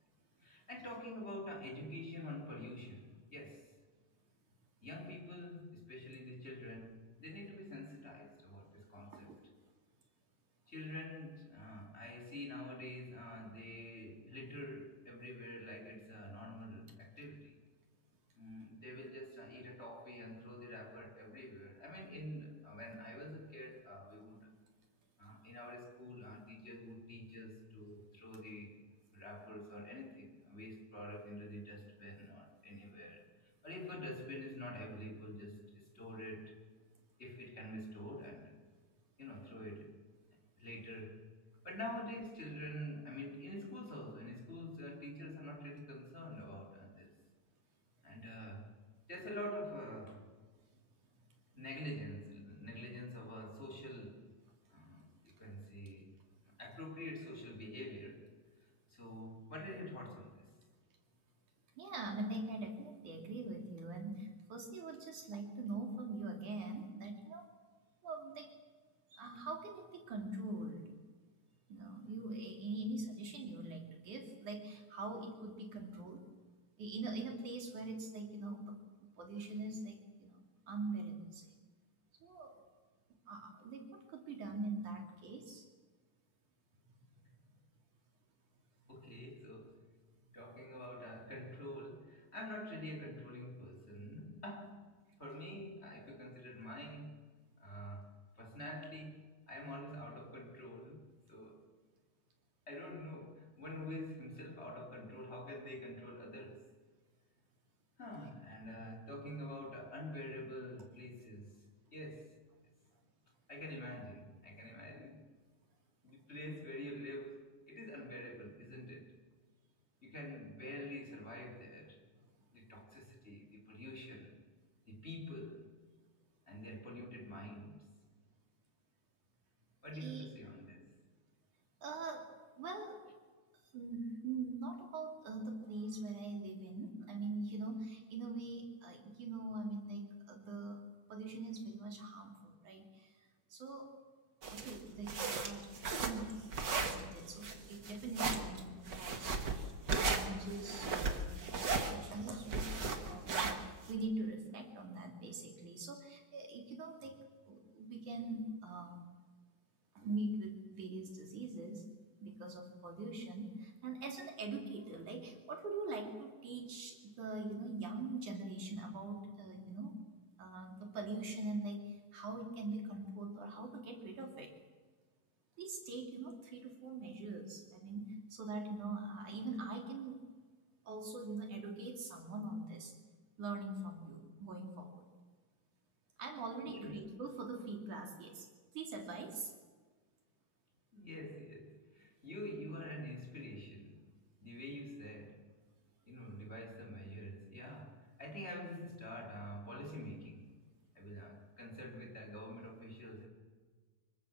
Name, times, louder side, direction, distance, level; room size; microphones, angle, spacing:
voice 1, 0.4-3.7 4.8-9.4 10.7-17.6 18.4-24.5 25.2-28.8 29.1-33.3 33.6-36.6 37.2-38.6 39.2-40.0 40.6-41.3 41.6-47.2 48.0-48.7 49.1-50.3 51.6-54.3 54.7-56.1 56.4-58.3 58.9-60.5 88.9-89.9 90.3-94.9 95.2-97.1 97.6-98.1 98.4-101.6 102.7-106.7 108.0-111.6 111.9-112.4 113.5-115.2 116.0-119.2 120.0-122.0 122.5-124.4 124.9-125.7 126.5-127.9 129.8-130.9 186.6-187.0 190.9-194.1 194.4-195.5 196.1-200.5 201.0-203.3, left 1 dB, 20° left, 3.7 m, -47 dB
voice 2, 61.8-67.5 68.0-68.5 69.1-71.0 71.7-76.2 76.8-80.4 80.7-81.5 82.2-82.6 83.3-85.6 86.9-87.3 88.9-89.2 130.0-130.3 131.8-133.0 133.7-140.8 141.1-143.1 143.5-144.0 144.5-145.7 145.9-146.4 146.8-149.4 150.0-159.1 160.0-161.8 162.2-169.9 170.4-174.5 175.6-180.2 180.9-182.9 183.4-185.0 186.2-188.5 188.7-189.5, right 2 dB, 65° right, 4.4 m, -43 dB
sound 1, 144.4-153.9, right 4 dB, 40° right, 2.0 m, -36 dB
25.5 x 23.0 x 7.2 m
omnidirectional pair, 3.7 m